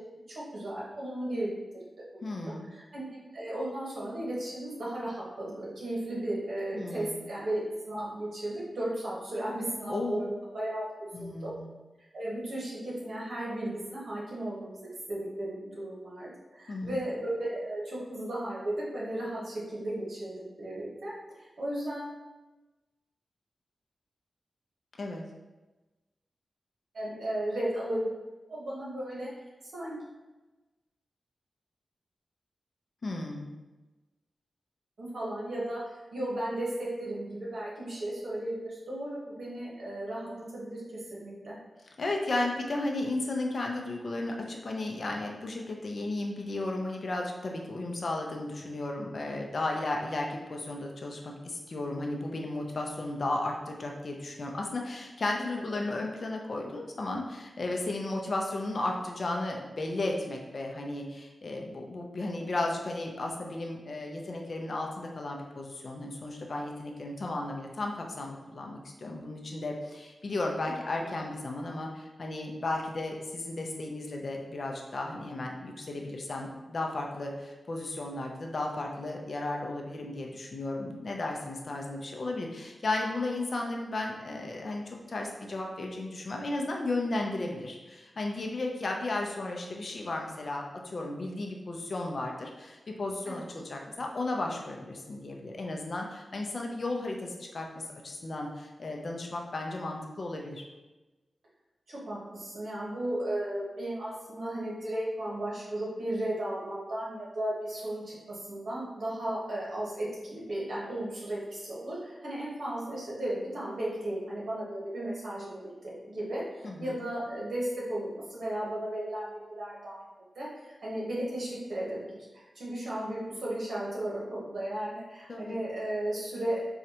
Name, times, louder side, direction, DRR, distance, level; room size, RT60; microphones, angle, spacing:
voice 1, 0.3-1.5 2.7-11.5 12.1-21.1 21.4-22.2 26.9-28.1 28.5-29.3 29.7-30.1 35.0-35.8 36.1-36.7 37.0-41.6 55.5-55.8 70.6-71.0 93.2-93.4 101.9-120.0 120.3-126.6, right 1 dB, 75° right, -5 dB, 1.2 m, -35 dB
voice 2, 2.2-2.7 6.7-7.2 9.9-10.2 11.1-11.7 16.7-17.0 25.0-25.2 33.0-33.5 42.0-100.6 116.6-117.0 125.3-125.6, left 2 dB, 60° left, 1 dB, 0.6 m, -34 dB
4.2 x 2.4 x 2.8 m, 1.1 s
cardioid pair, 50°, 0 cm